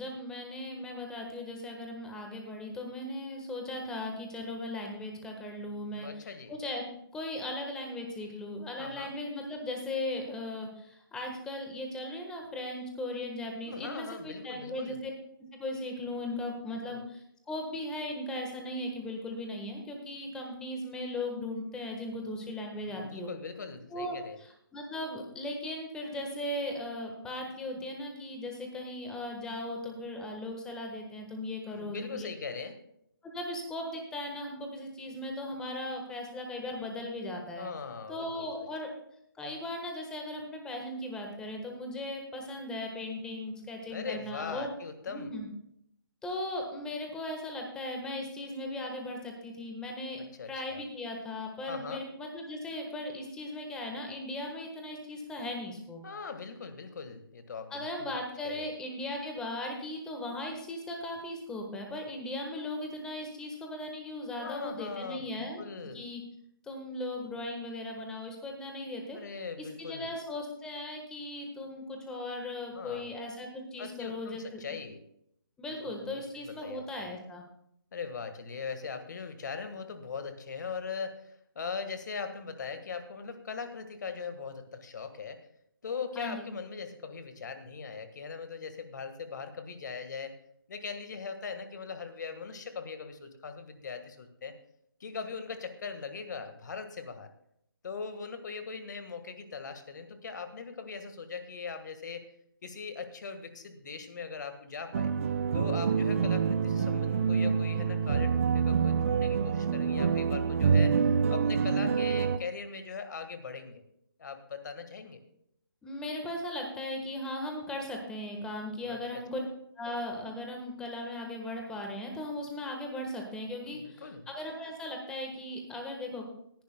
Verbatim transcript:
जब मैंने मैं बताती हूँ जैसे अगर मैं आगे बढ़ी तो मैंने सोचा था कि चलो मैं लैंग्वेज का कर लूँ, मैं अच्छा जी। कुछ ए कोई अलग लैंग्वेज सीख लूँ। हाँ, अलग हाँ। लैंग्वेज मतलब जैसे अ, आजकल ये चल रही है ना फ्रेंच, कोरियन, जापानीज़ हाँ, इनमें से हाँ, कोई बिल्कुल, लैंग्वेज बिल्कुल। जैसे इनमें से कोई सीख लूँ, इनका मतलब हुँ। स्कोप भी है इनका, ऐसा नहीं है कि बिल्कुल भी नहीं है क्योंकि कंपनीज़ में लोग ढूँढते हैं जिनको दूसरी लैंग्वेज आती हो। बिल्कुल, बिल्कुल, सही तो कह रहे हैं। मतलब लेकिन फिर जैसे अ, बात ये होती है ना कि जैसे कहीं अ, जाओ तो फिर अ, लोग सलाह देते हैं तुम ये हुँ, करो, तुम बिल्कुल ये सही कह रहे हैं। मतलब स्कोप दिखता है ना हमको किसी चीज़ में तो हमारा फैसला कई बार बदल भी जाता है। हाँ, तो बिल्कुल सच। और कई बार ना जैसे अगर अपने पैशन की बात करें तो मुझे पसंद है पेंटिंग, स्केचिंग अरे करना वाह! और अति उत्तम। हुँ। तो मेरे को ऐसा लगता है मैं इस चीज़ में भी आगे बढ़ सकती थी। मैंने अच्छा, ट्राई अच्छा। भी किया था हाँ, पर हाँ। मेरे को मतलब जैसे पर इस चीज़ में क्या है ना इंडिया में इतना इस चीज़ का है नहीं स्कोप। हाँ, बिल्कुल, बिल्कुल। ये तो आप अगर हम बिल्कुल बात सच कह रहे हैं। करें इंडिया के बाहर की तो वहाँ इस चीज़ का काफ़ी स्कोप है, पर इंडिया में लोग इतना इस चीज़ को पता नहीं क्यों ज़्यादा वो हाँ, देते हाँ, नहीं है बिल्कुल। कि तुम लोग ड्राइंग वग़ैरह बनाओ, इसको इतना नहीं देते। अरे! इसकी बिल्कुल। जगह सोचते हैं कि तुम कुछ और हाँ, कोई ऐसा कुछ चीज़ अति करो उत्तम जैसे सच्चाई। बिल्कुल, तो बिल्कुल, इस सही चीज़ में बताई होता आपने। है ऐसा। अरे वाह! चलिए वैसे आपके जो विचार हैं वो तो बहुत अच्छे हैं और अ, जैसे आपने बताया कि आपको मतलब कलाकृति का जो है बहुत हद तक शौक है। तो क्या हाँ आपके जी। मन में जैसे कभी विचार नहीं आया कि है ना मतलब जैसे भारत से बाहर कभी जाया जाए? या कह लीजिए है होता है ना कि मतलब हर व्य मनुष्य कभी या कभी सोच खासकर विद्यार्थी सोचते हैं कि कभी उनका चक्कर लगेगा भारत से बाहर, तो वो ना कोई या कोई नए मौके की तलाश करें। तो क्या आपने भी कभी ऐसा सोचा कि आप जैसे किसी अच्छे और विकसित देश में अगर आप जा पाएँ, तो आप जो है कलाकृति से संबंधित कोई या कोई है ना कार्य ढूँढने का कोई ढूँढने की कोशिश करेंगे या आप एक बार को जो है अपने कला के करियर में जो है आगे बढ़ेंगे? आप बताना चाहेंगे? मेरे को ऐसा लगता है कि हाँ, हम कर सकते हैं ये काम कि अगर अच्छा, हम कोई अच्छा। अ, अगर हम कला में आगे बढ़ पा रहे हैं, तो हम उसमें आगे बढ़ सकते हैं क्योंकि बिल्कुल। अगर हमें ऐसा लगता है कि अगर देखो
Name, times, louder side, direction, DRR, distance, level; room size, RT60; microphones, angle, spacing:
voice 1, 0.0-15.0 15.5-23.3 23.9-32.3 33.3-37.7 38.1-38.9 39.4-44.7 45.1-45.5 46.2-50.2 50.5-56.0 57.7-65.7 65.9-66.2 66.6-69.2 69.8-74.6 75.6-77.4 86.1-86.5 115.8-119.4 119.8-126.3, left 1 dB, 5° left, 2 dB, 1.3 m, -38 dB
voice 2, 5.9-6.6 8.8-9.1 13.6-15.0 16.7-17.1 22.9-24.4 31.7-32.8 37.5-38.5 43.9-45.3 50.2-50.8 51.7-52.0 56.0-58.2 58.4-58.7 64.3-66.0 69.1-70.1 72.7-73.1 73.8-75.0 75.8-77.1 77.9-85.4 85.8-90.4 90.7-94.6 95.0-97.3 97.8-102.3 102.6-105.1 105.5-110.9 111.3-113.8 114.2-115.2 118.8-119.5 123.6-124.3, left 5 dB, 50° left, 8 dB, 1.5 m, -40 dB
sound 1, 104.9-112.4, right 6 dB, 35° right, 0.5 m, -26 dB
19.5 x 10.5 x 2.2 m, 0.73 s
hypercardioid pair, 160°, 12 cm